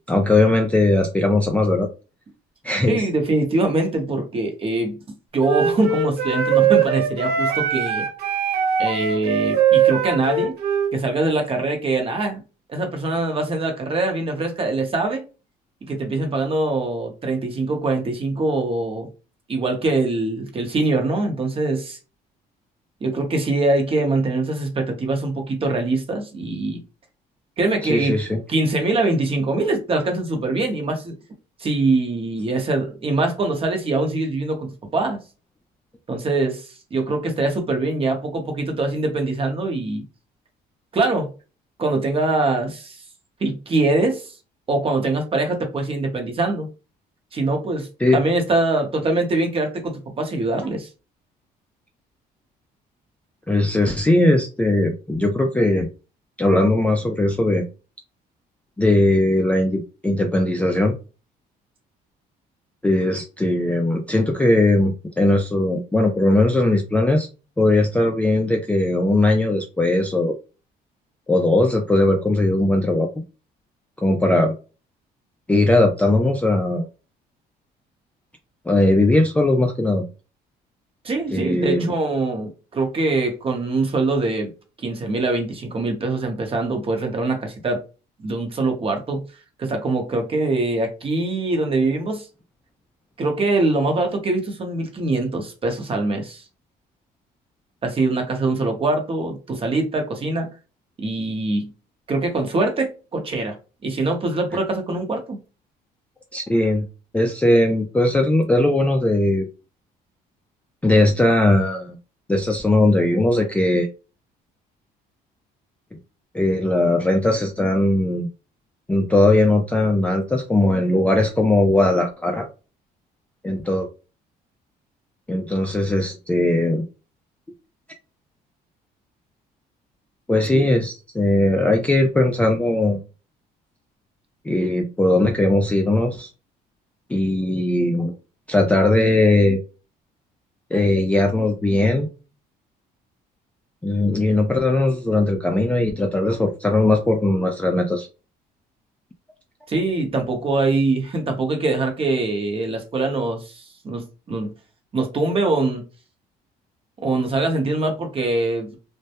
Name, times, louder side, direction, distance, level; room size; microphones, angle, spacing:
voice 1, 0.1-1.9 2.6-3.0 27.8-28.4 48.0-48.2 53.5-55.9 56.4-57.7 58.8-61.0 62.8-67.3 67.6-70.3 71.3-73.1 74.0-74.5 75.5-76.9 78.7-80.1 81.3-81.9 106.3-106.9 107.1-109.5 110.8-112.0 112.3-113.9 116.3-118.3 118.9-122.5 123.4-123.9 125.3-126.8 130.3-133.0 134.5-136.3 137.1-138.1 138.5-139.6 140.7-142.1 143.8-148.1, left 2 dB, 10° left, 0.3 m, -19 dB
voice 2, 2.9-5.0 5.3-8.1 8.8-10.5 10.9-12.4 12.7-15.2 15.9-19.1 19.5-22.0 23.0-26.8 27.6-28.2 28.5-31.1 31.6-35.2 36.1-40.0 40.9-41.3 41.8-43.0 43.4-44.4 44.7-46.7 47.3-50.9 81.0-84.5 84.8-87.8 88.2-89.2 89.6-92.3 93.2-96.4 97.8-100.5 101.0-101.7 102.1-103.6 103.8-105.4 130.5-130.7 149.7-154.5 154.9-155.8 157.0-158.8, right 2 dB, 35° right, 0.8 m, -23 dB
Wind instrument woodwind instrument, 5.4-10.9, right 8 dB, 70° right, 0.7 m, -20 dB
2.2 x 2.0 x 2.8 m
cardioid pair, 110°, 17 cm